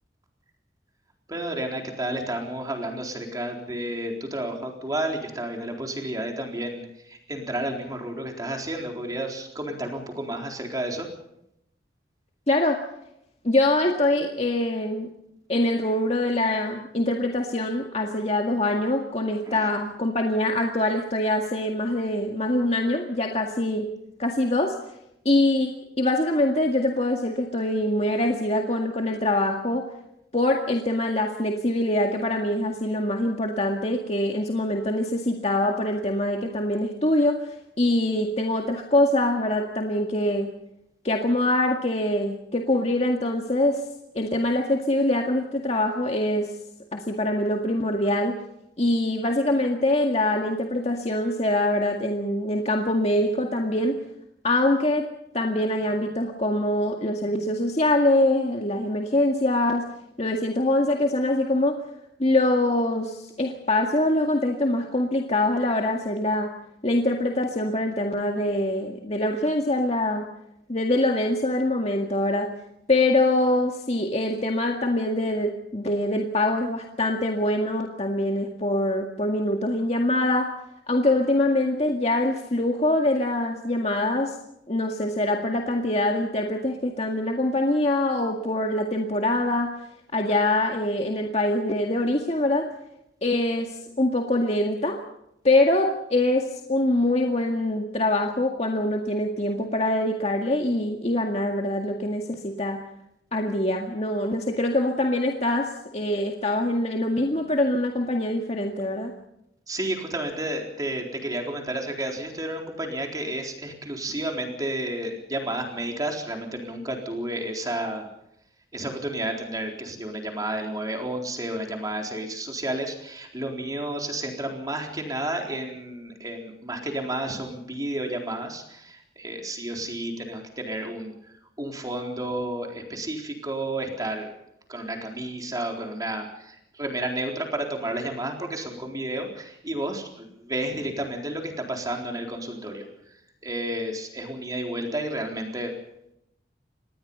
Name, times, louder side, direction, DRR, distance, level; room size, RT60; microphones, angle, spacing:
voice 1, 1.3-11.1 19.5-19.7 109.7-118.1 118.7-134.3 134.7-145.7, right 1 dB, 20° right, 2 dB, 4.0 m, -31 dB
voice 2, 12.5-12.8 13.4-15.1 15.5-23.9 24.2-24.8 25.3-25.7 26.0-29.9 30.3-40.5 41.0-43.8 44.1-46.5 46.9-48.4 48.8-54.0 54.4-55.1 55.3-59.8 60.2-61.8 62.2-66.5 66.8-70.3 70.7-72.5 72.9-80.5 80.9-84.4 84.7-89.7 90.1-92.7 93.2-95.0 95.4-102.8 103.3-109.1, left 1 dB, 35° left, 2 dB, 1.9 m, -24 dB
26.5 x 20.0 x 5.5 m, 0.80 s
head